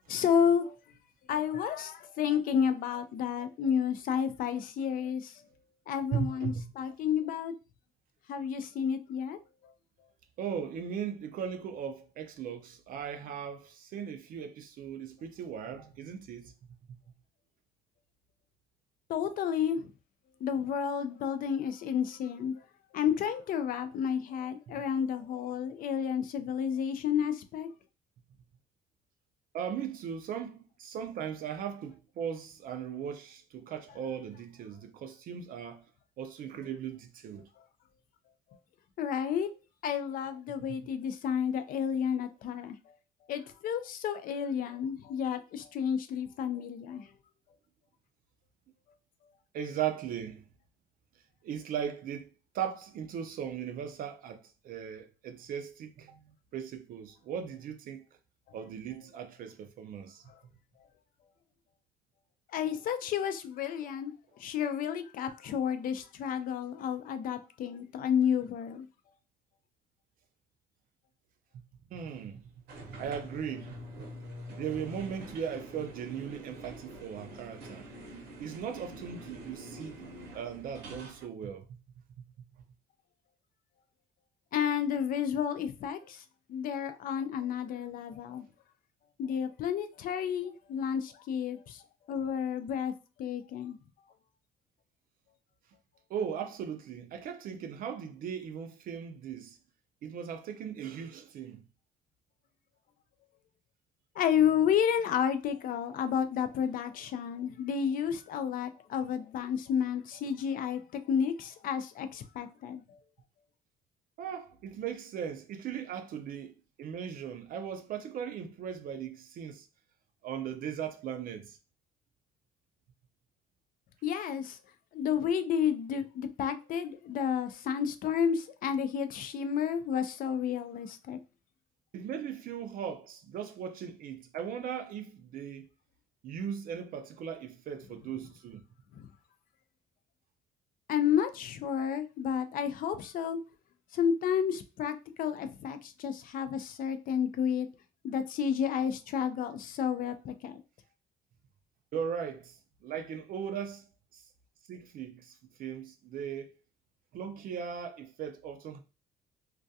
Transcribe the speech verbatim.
So, I was thinking about that new sci fi series everyone's talking about. Have you seen it yet? Oh, you mean the Chronicle of X-Lux? I have seen a few episodes. It's pretty wild, isn't it? Totally. The world building is insane. I'm trying to wrap my head around the whole alien civilization aspect. Uh, me too. Some sometimes I have to pause and watch to catch all the details. The costumes are also incredibly detailed. Right? I love the way they designed the alien attire. It feels so alien, yet strangely familiar. Exactly. It's like they tapped into some universal at, uh, artistic principles. What did you think of the lead actress performance? I thought she was brilliant. She really captured the struggle of adapting to a new world. Hmm, I agreed. There were moments where I felt genuinely empathy for her character. It's not often to you see uh, that done so well. And the visual effects, they're on another level. The planetary landscapes were breathtaking. Oh, absolutely. I kept thinking, how did they even film this? It must have taken a huge team. I read an article about the production. They used a lot of advancement C G I techniques as expected. Ah, it makes sense. It really added to the immersion. I was particularly impressed by the scenes on the desert planet. Yes, the way they de- depicted the sandstorms and the heat shimmer was so realistic. It made me feel hot just watching it. I wonder if they used any particular effect for those two. I'm not sure, but I hope so. Sometimes practical effects just have a certain grit that C G I struggles so replicate. You're right. Like in older s- s- sick fix films, the cloakier effect often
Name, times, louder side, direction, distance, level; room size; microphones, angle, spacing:
voice 1, 0.1-0.8 1.3-5.5 5.9-7.5 8.3-9.7 19.1-19.9 20.4-22.6 22.9-27.7 39.0-39.5 39.8-42.9 43.3-47.1 62.5-68.9 84.5-86.2 86.5-88.5 89.2-91.8 92.1-92.9 93.2-93.8 104.2-113.0 124.0-124.6 124.9-131.2 138.9-139.1 140.9-143.4 143.9-147.7 148.0-150.6, left 8 dB, 55° left, 0.4 m, -31 dB
voice 2, 6.1-6.7 10.4-16.5 16.9-17.0 24.7-24.8 29.5-35.8 36.2-37.5 40.7-40.8 49.5-50.4 51.4-52.3 52.5-58.0 58.5-60.2 71.9-72.5 73.0-73.7 74.5-77.8 78.4-80.1 80.3-81.8 96.1-99.6 100.0-101.6 114.2-119.7 120.2-121.6 131.9-135.7 136.2-138.6 151.9-153.8 154.1-154.3 154.7-156.5 157.1-158.8, right 8 dB, 55° right, 0.4 m, -38 dB
sound 1, 72.7-81.3, right 1 dB, 80° right, 0.8 m, -46 dB
2.3 x 2.2 x 2.6 m
cardioid pair, 110°, 17 cm